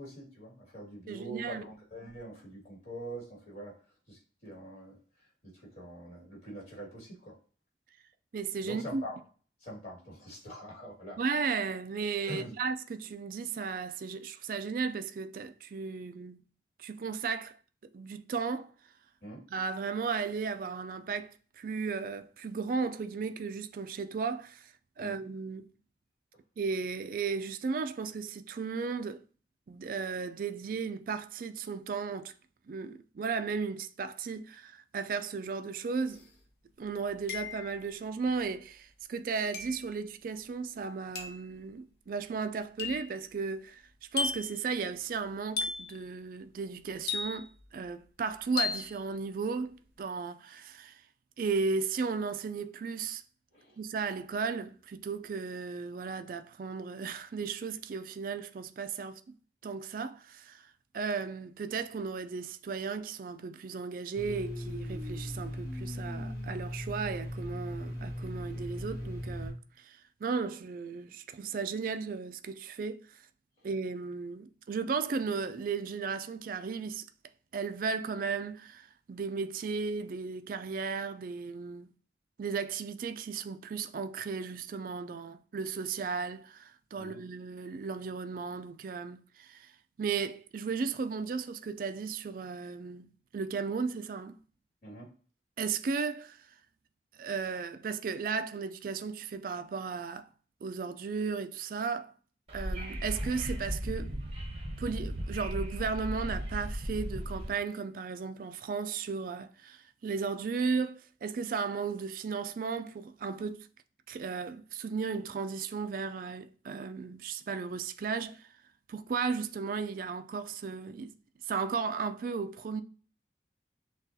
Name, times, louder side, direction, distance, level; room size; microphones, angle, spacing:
voice 1, 0.0-3.8 4.1-7.4 8.6-9.2 9.6-11.2 12.3-12.6 19.2-19.5 25.0-25.1 53.5-53.8 73.6-73.7 86.9-87.2 94.8-95.1, right 1 dB, 40° left, 2.0 m, -44 dB
voice 2, 1.1-1.6 8.3-9.0 11.2-16.4 16.8-17.6 17.9-18.7 19.5-25.7 26.6-29.2 29.7-32.3 32.7-36.3 36.8-43.8 44.1-51.0 51.4-53.2 53.8-59.2 59.6-73.2 73.6-77.1 77.5-81.9 82.4-89.7 90.0-94.4 95.6-96.4 97.2-100.3 100.6-102.1 102.5-104.2 104.8-113.7 114.1-118.5 118.9-121.1 121.4-122.8, right 5 dB, 50° right, 0.3 m, -35 dB
sound 1, 36.1-36.2 37.3-37.8 39.5-39.9 41.1-41.5 42.8-43.1 44.2-44.6 45.6-46.0 47.1-47.6 48.6-48.9, left 5 dB, 60° left, 0.7 m, -34 dB
Domestic sounds home sounds, 64.1-69.5, equal, 15° left, 1.7 m, -38 dB
Wind / Subway metro underground, 102.5-107.5, equal, 35° right, 0.8 m, -36 dB
6.0 x 2.3 x 2.7 m
head